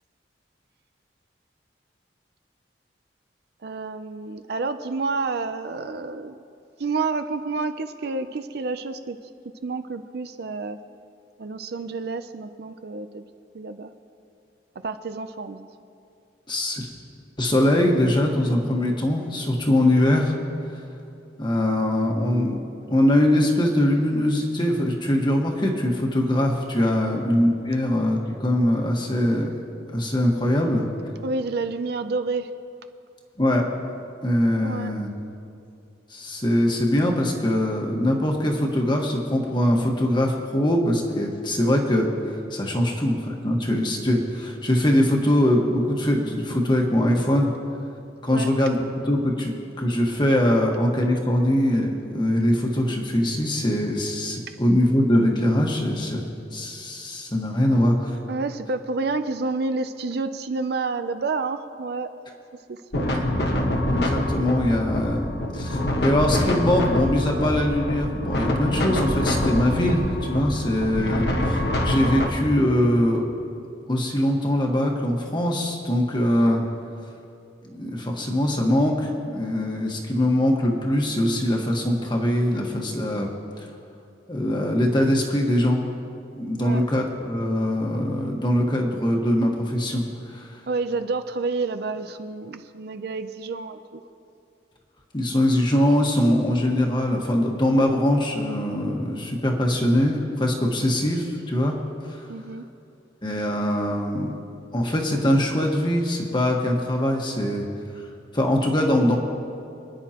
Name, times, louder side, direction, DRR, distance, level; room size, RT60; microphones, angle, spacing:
voice 1, 3.6-6.4 6.8-9.2 9.6-10.8 11.4-13.3 13.5-13.9 14.8-15.7 27.0-27.2 31.2-32.5 34.6-34.9 48.3-48.5 58.3-62.1 62.7-63.1 86.6-86.8 90.7-94.0 102.3-102.6, right 3 dB, 60° right, 10 dB, 0.5 m, -29 dB
voice 2, 16.5-16.9 17.4-20.3 21.4-22.6 22.9-29.6 29.9-30.9 33.4-33.6 34.2-35.1 36.1-47.5 48.2-48.8 49.1-56.2 56.5-58.2 63.0-73.3 73.9-76.6 77.6-83.3 84.3-85.8 86.4-90.5 95.1-101.8 102.1-102.3 103.2-104.4 104.7-107.7 108.3-109.2, left 1 dB, 25° left, 1 dB, 1.4 m, -22 dB
sound 1, 62.9-72.3, left 1 dB, 65° left, 1.3 m, -25 dB
26.5 x 10.0 x 2.9 m, 2.6 s
head